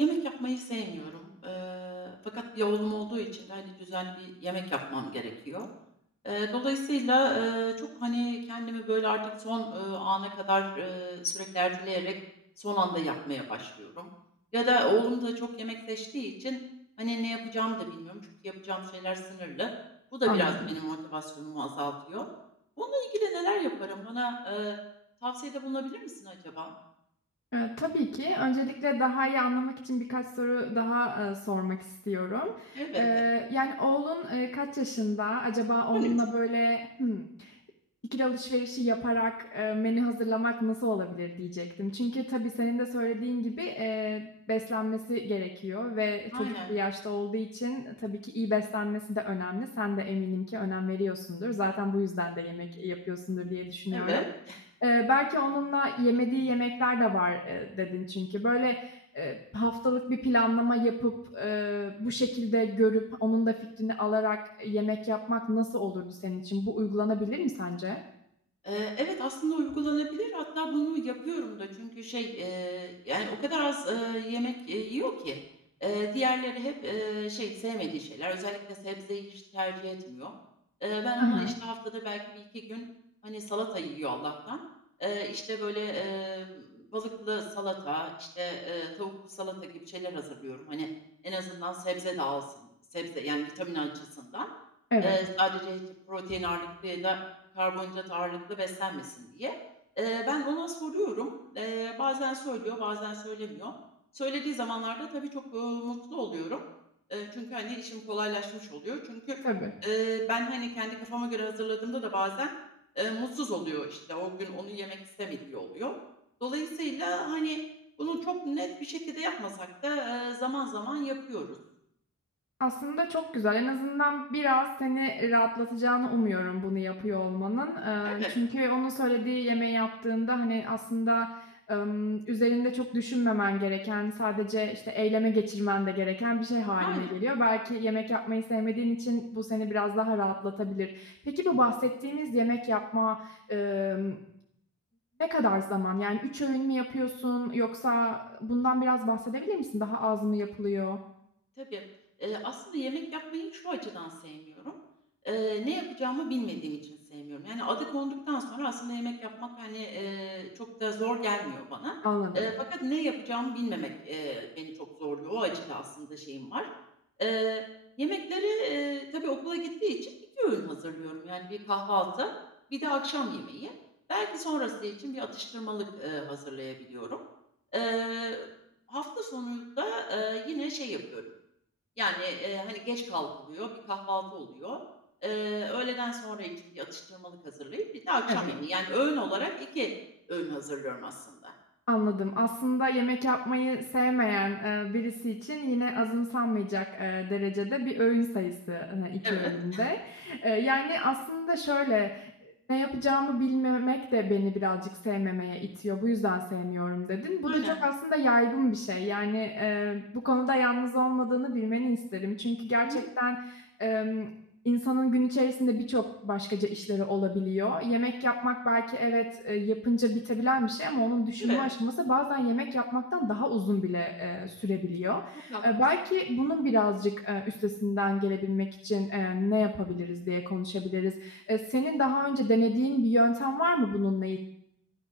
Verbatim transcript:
Yemek yapmayı sevmiyorum. Eee, fakat bir oğlum olduğu için de, hani, düzenli bir yemek yapmam gerekiyor. Eee, dolayısıyla, eee, çok, hani, kendimi böyle artık son, ııı, ana kadar, eee, sürekli erteleyerek son anda yapmaya başlıyorum. Ya da oğlum da çok yemek seçtiği için, hani, ne yapacağımı da bilmiyorum çünkü yapacağım şeyler sınırlı. Bu da biraz Anladım. benim motivasyonumu azaltıyor. Bununla ilgili neler yaparım? Bana, eee, tavsiyede bulunabilir misin acaba? Eee, tabii ki. Öncelikle daha iyi anlamak için birkaç soru daha, eee, sormak istiyorum. Elbette. Eee, yani, oğlun, eee, kaç yaşında? Acaba on üç. onunla böyle Hımm. Fikir alışverişi yaparak, eee, menü hazırlamak nasıl olabilir diyecektim. Çünkü tabii senin de söylediğin gibi, eee, beslenmesi gerekiyor ve çocuk bir Aynen. yaşta olduğu için tabii ki iyi beslenmesi de önemli. Sen de eminim ki önem veriyorsundur. Zaten bu yüzden de yemek yapıyorsundur diye düşünüyorum. Evet. Eee, belki onunla yemediği yemekler de var, eee, dedin çünkü. Böyle, eee, haftalık bir planlama yapıp, eee, bu şekilde görüp onun da fikrini alarak yemek yapmak nasıl olurdu senin için? Bu uygulanabilir mi sence? Eee, evet, aslında uygulanabilir. Hatta bunu yapıyorum da çünkü şey, eee, yani, o kadar az, eee, yemek, eee, yiyor ki, eee, diğerleri hep, eee, şey, sevmediği şeyler. Özellikle sebzeyi hiç tercih etmiyor. Eee, ben Hı ona, hı. işte, haftada belki bir iki gün, hani, salata yiyor Allah'tan. Eee, işte, böyle, emm, balıklı salata, işte, eee, tavuklu salata gibi şeyler hazırlıyorum. Hani, en azından sebze de alsın, sebze, yani, vitamin açısından. Eee, Evet. sadece hiç protein ağırlıklı ya da karbonhidrat ağırlıklı beslenmesin diye. Eee, ben ona soruyorum. Eee, bazen söylüyor, bazen söylemiyor. Söylediği zamanlarda tabii çok, ııı, mutlu oluyorum. Eee, çünkü, hani, işim kolaylaşmış oluyor. Çünkü, Tabii. eee, ben, hani, kendi kafama göre hazırladığımda da bazen, eee, mutsuz oluyor, işte, o gün onu yemek istemediği oluyor. Dolayısıyla, hani, bunu çok net bir şekilde yapmasak da, eee, zaman zaman yapıyoruz. Aslında çok güzel. En azından biraz seni rahatlatacağını umuyorum bunu yapıyor olmanın. Eee, Evet. çünkü onun söylediği yemeği yaptığında, hani, aslında, ımm, üzerinde çok düşünmemen gereken, sadece, işte, eyleme geçirmen de gereken bir şey hâline Aynen. geliyor. Belki yemek yapmayı sevmediğin için bu seni biraz daha rahatlatabilir. Peki, bu bahsettiğimiz yemek yapma, ımm, ne kadar zaman? Yani üç öğün mü yapıyorsun yoksa bundan biraz bahsedebilir misin? Daha az mı yapılıyor? Tabii. Eee, aslında yemek yapmayı şu açıdan sevmiyorum. Eee, ne yapacağımı bilmediğim için sevmiyorum. Yani adı konduktan sonra aslında yemek yapmak, hani, eee, çok da zor gelmiyor bana. Eee, Anladım. fakat ne yapacağımı bilmemek, eee, beni çok zorluyor. O açıda aslında şeyim var. Eee, yemekleri, eee, tabii okula gittiği için iki öğün hazırlıyorum. Yani bir kahvaltı, bir de akşam yemeği. Belki sonrası için bir atıştırmalık, eee, hazırlayabiliyorum. Eee, hafta sonu da, eee, yine şey yapıyorum, yani, eee, hani, geç kalkılıyor, bir kahvaltı oluyor. Eee, öğleden sonra için bir atıştırmalık hazırlayıp bir de akşam Evet. yemeği. Yani öğün olarak iki öğün hazırlıyorum aslında. Anladım. Aslında yemek yapmayı sevmeyen, eee, birisi için yine azımsanmayacak, eee, derecede bir öğün sayısı, eee, iki Evet. öğün de. Eee, yani, aslında şöyle, ne yapacağımı bilmemek de beni birazcık sevmemeye itiyor, bu yüzden sevmiyorum dedin. Bu da çok Aynen. aslında yaygın bir şey. Yani, eee, bu konuda yalnız olmadığını bilmeni isterim. Çünkü Hı hı. gerçekten, emm, insanın gün içerisinde birçok başkaca işleri olabiliyor. Yemek yapmak belki evet, eee, yapınca bitebilen bir şey ama onun düşünme Evet. aşaması bazen yemek yapmaktan daha uzun bile, eee, sürebiliyor. Çok Eee, haklısın. belki bunun birazcık, eee, üstesinden gelebilmek için, eee, ne yapabiliriz diye konuşabiliriz. Eee, senin daha önce denediğin bir yöntem var mı bununla il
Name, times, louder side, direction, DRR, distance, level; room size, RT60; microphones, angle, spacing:
voice 1, 0.0-5.7 6.2-12.1 12.6-14.1 14.5-16.6 17.0-19.7 20.1-22.3 22.8-24.8 25.2-26.7 32.7-33.2 35.9-36.1 46.3-46.7 53.9-54.6 68.6-75.4 75.8-80.3 80.8-82.9 83.2-84.6 85.0-90.9 91.2-92.4 92.9-94.5 95.0-95.8 96.1-97.2 97.5-99.5 100.0-103.7 104.1-106.6 107.1-109.4 109.8-112.5 113.0-115.9 116.4-117.6 118.0-121.6 128.0-128.3 136.8-137.1 151.6-151.8 152.2-154.7 155.2-156.8 157.1-160.5 160.8-161.9 162.3-164.7 165.0-166.7 167.2-167.6 168.0-172.3 172.7-173.7 174.1-177.2 177.7-178.5 178.9-181.2 182.0-184.8 185.2-189.9 190.3-191.5 199.2-199.9 207.4-207.8 212.8-213.0 221.4-221.6 225.5-225.6, right 1 dB, 30° left, 1 dB, 2.0 m, -33 dB
voice 2, 27.5-31.8 32.1-37.5 38.1-54.2 54.8-68.0 81.2-81.5 94.9-95.2 109.4-109.7 122.6-144.2 145.2-151.0 162.0-162.4 188.3-188.5 191.9-214.3 214.6-234.4, left 1 dB, 50° left, 4 dB, 1.0 m, -29 dB
12.5 x 12.5 x 5.1 m, 0.72 s
head